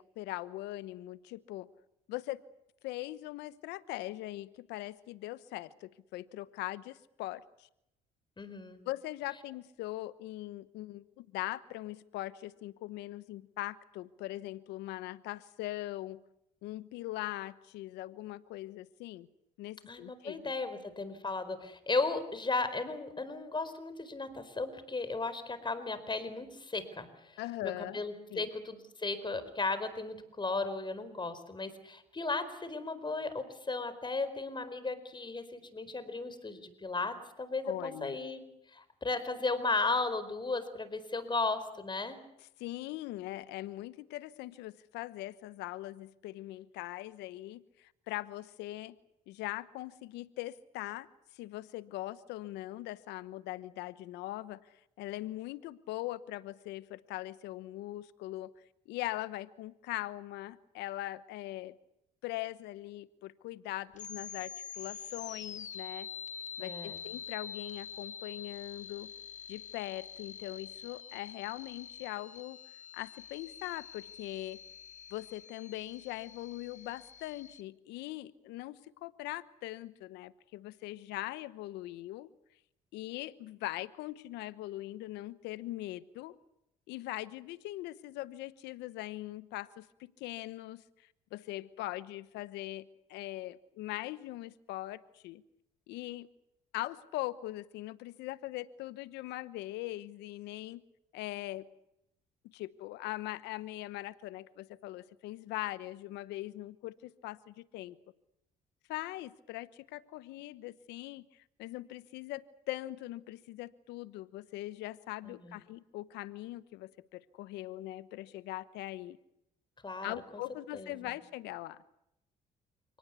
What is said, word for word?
recuperar o ânimo, tipo, você fez uma estratégia aí que parece que deu certo, que foi trocar de esporte. Uhum. Você já pensou em em mudar para um esporte, assim, com menos impacto? Por exemplo, uma natação, um pilates, alguma coisa assim, nesse Ai, uma boa sentido? ideia você ter me falado. Eu já eu não eu não gosto muito de natação, porque eu acho que acaba minha pele muito seca, meu Aham, cabelo sim. seco, tudo seco, porque a água tem muito cloro, eu não gosto, mas pilates seria uma boa opção, até eu tenho uma amiga que recentemente abriu um estúdio de pilates, talvez eu possa Olha. ir para fazer uma aula ou duas para ver se eu gosto, né. Sim, é é muito interessante você fazer essas aulas experimentais aí, para você já conseguir testar se você gosta ou não dessa modalidade nova. Ela é muito boa para você fortalecer o músculo, e ela vai com calma, ela, eh, preza ali por cuidados nas articulações, né, vai ter É. sempre alguém acompanhando de perto, então isso é realmente algo a se pensar, porque você também já evoluiu bastante e não se cobrar tanto, né, porque você já evoluiu e vai continuar evoluindo, não ter medo e vai dividindo esses objetivos aí em passos pequenos. Você pode fazer, eh, mais de um esporte e aos poucos, assim, não precisa fazer tudo de uma vez e nem, eh, tipo, a ma a meia maratona que você falou, você fez várias de uma vez num curto espaço de tempo. Faz, pratica a corrida, sim, mas não precisa tanto, não precisa tudo, você já sabe o Uhum. carri o caminho que você percorreu, né, para chegar até aí. Aos Claro, com poucos você certeza. vai chegar lá.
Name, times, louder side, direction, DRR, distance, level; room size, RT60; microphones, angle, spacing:
voice 1, 0.0-1.7 2.1-2.4 2.8-7.7 8.8-16.2 16.6-19.3 19.6-20.5 27.4-28.0 28.3-28.5 37.6-38.2 42.6-49.0 49.3-51.1 51.3-58.5 58.9-61.7 62.2-66.1 66.6-69.1 69.5-72.6 72.9-74.6 75.1-82.3 82.9-86.3 86.9-95.4 95.9-96.3 96.7-100.8 101.1-101.7 102.4-108.0 108.9-119.2 120.0-121.8, left 16 dB, 85° left, 16 dB, 1.1 m, -41 dB
voice 2, 8.4-8.8 19.9-38.4 38.7-42.2 66.6-67.0 115.2-115.5 119.8-120.1 120.7-120.9, left 3 dB, 25° left, 13 dB, 4.6 m, -35 dB
sound 1, 63.9-77.6, left 7 dB, 45° left, 1.3 m, -46 dB
28.5 x 18.5 x 8.3 m, 0.83 s
supercardioid pair, 70°, 17 cm